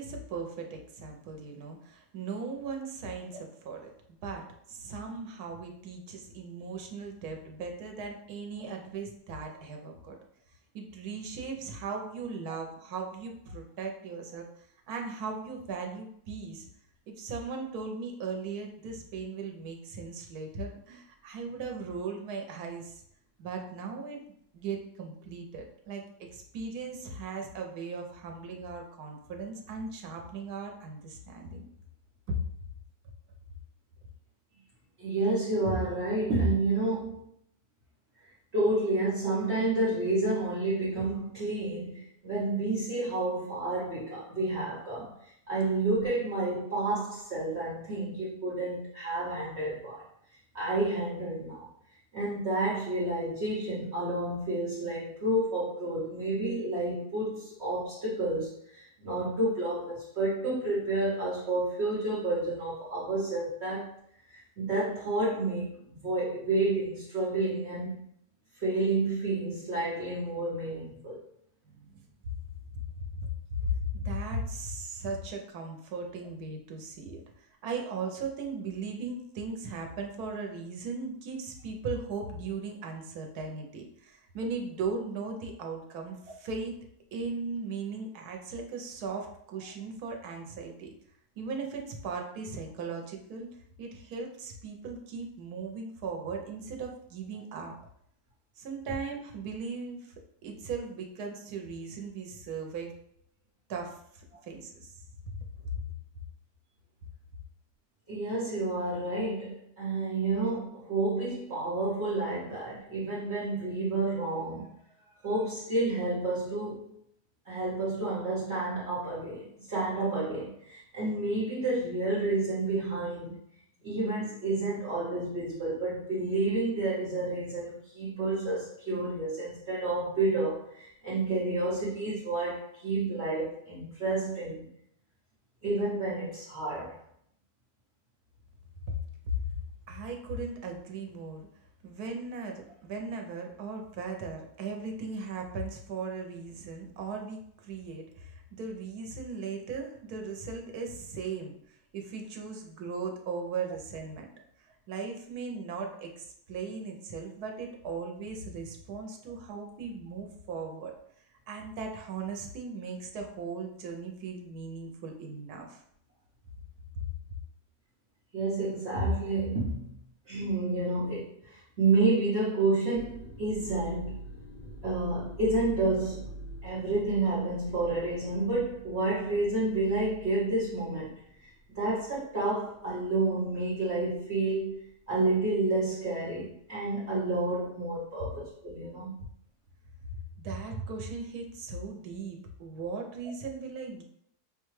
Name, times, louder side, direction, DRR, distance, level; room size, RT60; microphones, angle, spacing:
voice 1, 0.0-10.2 10.7-16.7 17.1-23.0 23.4-24.2 24.5-31.6 32.3-32.4 71.7-72.0 72.7-72.8 73.1-86.8 87.1-90.9 91.4-93.5 93.8-97.7 98.6-100.1 100.4-103.0 103.7-104.9 105.3-105.4 105.6-105.8 138.9-139.0 139.3-139.6 139.9-141.5 141.8-154.3 154.6-160.9 161.5-165.8 166.9-167.1 190.4-194.0, right 3 dB, 85° right, 2 dB, 1.2 m, -38 dB
voice 2, 35.0-37.2 38.5-50.1 50.5-51.7 52.1-63.9 64.3-68.0 68.6-71.2 108.1-114.7 115.2-116.9 117.5-123.4 123.8-134.7 135.6-137.0 168.3-170.0 170.3-174.2 174.8-176.3 176.6-184.8 185.1-189.1, right 2 dB, 50° right, -8 dB, 1.0 m, -30 dB
sound 1, 172.9-182.4 182.8-183.2 183.9-184.2, right 2 dB, ahead, 1.0 m, -45 dB
5.4 x 2.2 x 3.1 m, 0.70 s
omnidirectional pair, 1.6 m